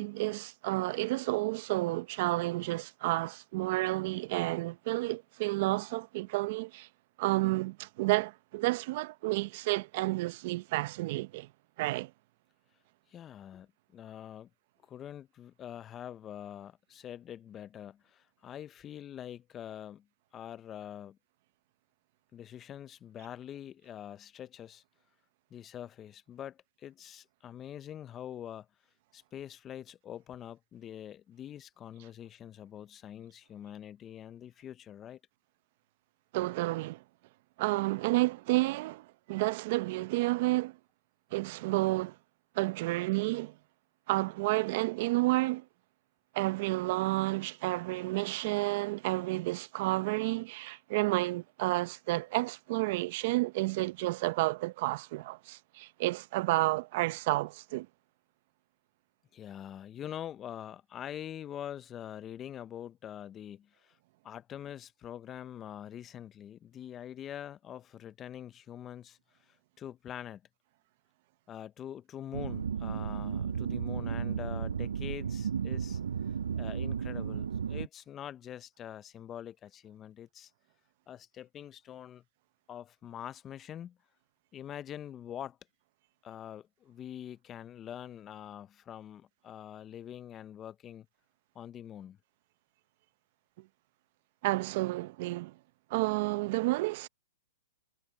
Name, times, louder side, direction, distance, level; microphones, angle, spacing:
voice 1, 0.0-6.9 7.2-11.5 11.8-12.1 36.3-37.0 37.6-40.8 41.3-42.2 42.5-43.6 44.1-45.7 46.3-57.9 94.4-95.5 95.9-97.1, right 20 dB, 45° right, 0.6 m, -30 dB
voice 2, 13.1-14.5 14.8-20.1 20.3-21.2 22.3-24.8 25.5-28.7 29.1-35.2 59.3-64.0 64.2-70.4 71.5-76.0 76.6-80.5 81.1-82.2 82.7-84.0 84.5-85.6 86.2-91.1 91.5-92.2, left 10 dB, 20° left, 0.6 m, -45 dB
sound 1, 72.3-77.9, right 7 dB, 85° right, 0.3 m, -34 dB
hypercardioid pair, 145°, 0 cm